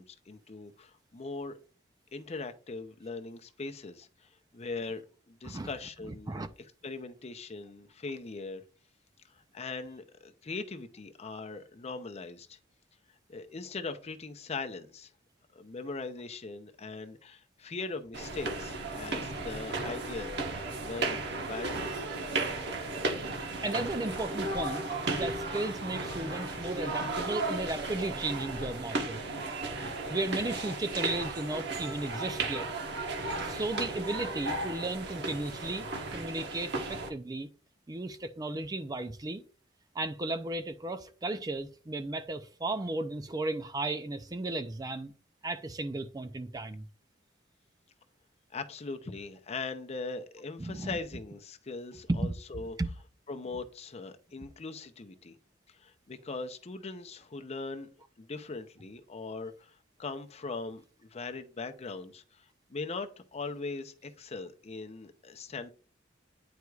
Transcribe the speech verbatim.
into more interactive learning spaces where discussion, experimentation, failure, and uh, creativity are normalized. Uh, Instead of treating silence, uh, memorization, and fear of mistakes as the ideal learning environment. And that's an important point, that skills make students more adaptable in a rapidly changing job market, where many future careers do not even exist yet. So the ability to learn continuously, communicate effectively, use technology wisely, and collaborate across cultures may matter far more than scoring high in a single exam at a single point in time. Absolutely. And uh, emphasizing skills also promotes uh, inclusivity because students who learn differently or come from varied backgrounds may not always excel in STEM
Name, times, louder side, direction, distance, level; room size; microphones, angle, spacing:
voice 1, 0.0-1.6 2.1-6.4 6.8-8.6 9.3-12.6 13.3-15.1 15.5-20.3 20.8-22.0 48.5-52.8 53.3-55.4 55.7-57.9 58.2-60.8 61.1-65.7, left 3 dB, 35° left, 0.6 m, -40 dB
voice 2, 6.0-6.5 23.6-29.2 30.1-32.7 33.4-35.9 36.1-37.5 37.9-39.4 39.9-45.1 45.4-46.9 50.6-50.9 52.1-52.3 52.8-52.9, right 2 dB, 20° right, 0.4 m, -35 dB
sound 1, 18.1-37.1, right 2 dB, 65° right, 1.2 m, -35 dB
9.3 x 4.6 x 2.3 m
head